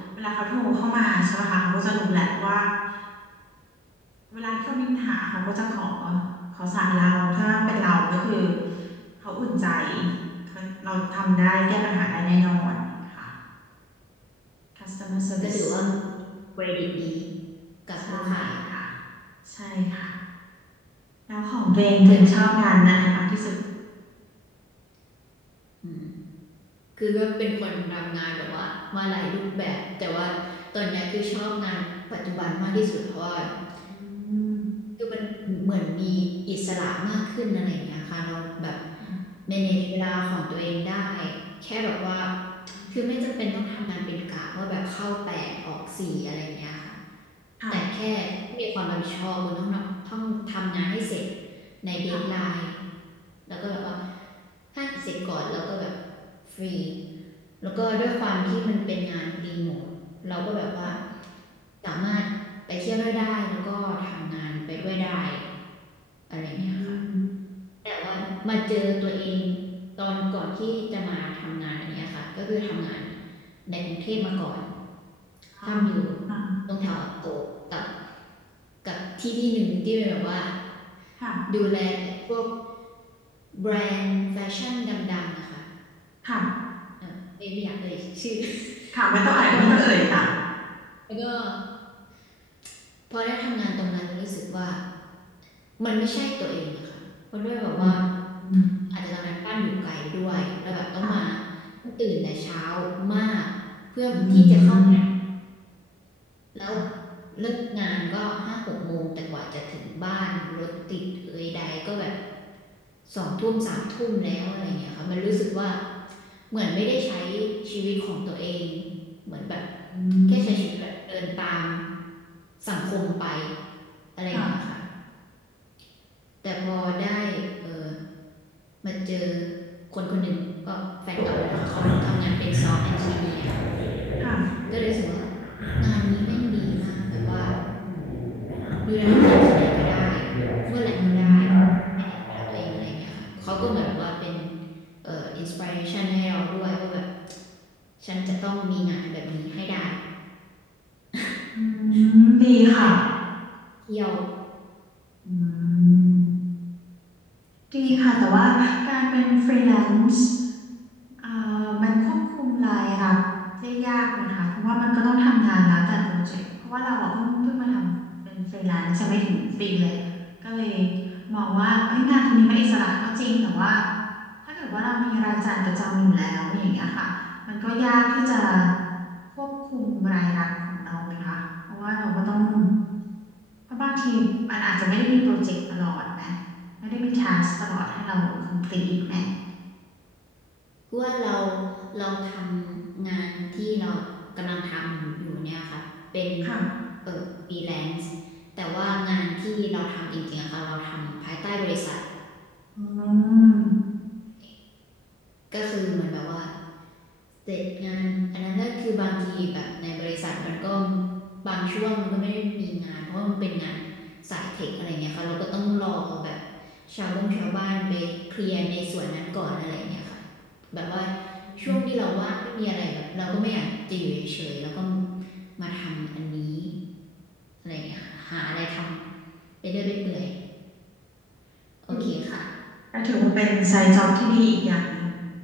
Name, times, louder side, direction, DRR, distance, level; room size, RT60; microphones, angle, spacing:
voice 1, 0.0-2.7 4.3-6.2 6.5-8.6 9.2-10.1 10.5-13.3 14.8-15.6 18.1-18.9 19.5-20.1 21.3-23.6 33.8-34.6 39.0-39.2 42.7-43.0 47.6-47.8 52.1-52.2 60.8-60.9 66.4-67.2 75.6-75.9 76.3-76.5 81.2-81.4 86.2-86.5 88.9-90.3 97.7-98.0 98.4-98.7 101.0-101.2 104.1-104.9 106.6-106.8 119.9-120.6 124.3-124.5 134.2-134.5 140.9-141.8 151.5-153.0 155.2-156.3 157.7-160.3 161.2-163.2 163.6-168.0 168.3-170.1 170.4-173.9 174.4-178.7 179.4-181.4 181.7-182.7 183.7-186.4 186.8-189.3 196.4-196.7 202.8-203.7 221.4-221.7 231.9-232.4 232.9-235.1, left 1 dB, 10° right, -7 dB, 1.3 m, -21 dB
voice 2, 15.4-16.1 16.6-17.3 17.9-18.7 22.1-22.3 25.8-26.1 27.0-33.9 35.1-39.1 39.5-42.3 42.7-47.0 47.7-51.3 51.8-52.8 53.5-54.3 54.7-55.9 56.5-57.0 57.6-59.9 60.2-61.0 61.8-62.3 62.7-65.5 66.3-67.0 67.8-69.6 70.0-73.1 73.7-74.7 75.6-76.2 76.7-77.4 77.7-77.9 78.8-80.6 81.5-82.5 83.5-85.6 87.0-87.1 87.4-89.0 89.4-89.8 91.1-91.6 93.1-94.8 95.8-97.0 97.3-98.1 98.9-103.5 103.9-105.0 106.5-106.9 107.3-112.1 113.1-115.8 116.3-118.9 119.3-119.6 120.3-121.9 122.6-123.5 124.2-124.8 126.4-128.0 128.8-129.5 129.9-133.5 134.7-135.3 135.8-137.5 138.9-140.3 140.7-141.5 142.3-144.5 145.0-147.1 148.0-150.0 151.1-151.4 152.8-152.9 153.9-154.3 157.8-158.1 190.9-191.6 191.9-194.1 194.4-195.9 196.1-196.5 197.1-197.2 197.5-198.1 198.6-202.0 204.4-204.5 205.5-206.5 207.5-211.0 211.4-213.9 214.2-216.4 216.6-220.2 220.7-225.3 225.6-226.7 227.6-229.0 229.6-230.3 231.9-232.5, left 1 dB, 20° left, -5 dB, 0.7 m, -28 dB
sound 1, 131.2-143.8, left 1 dB, 50° left, 1.0 m, -25 dB
5.7 x 3.8 x 5.3 m, 1.5 s
head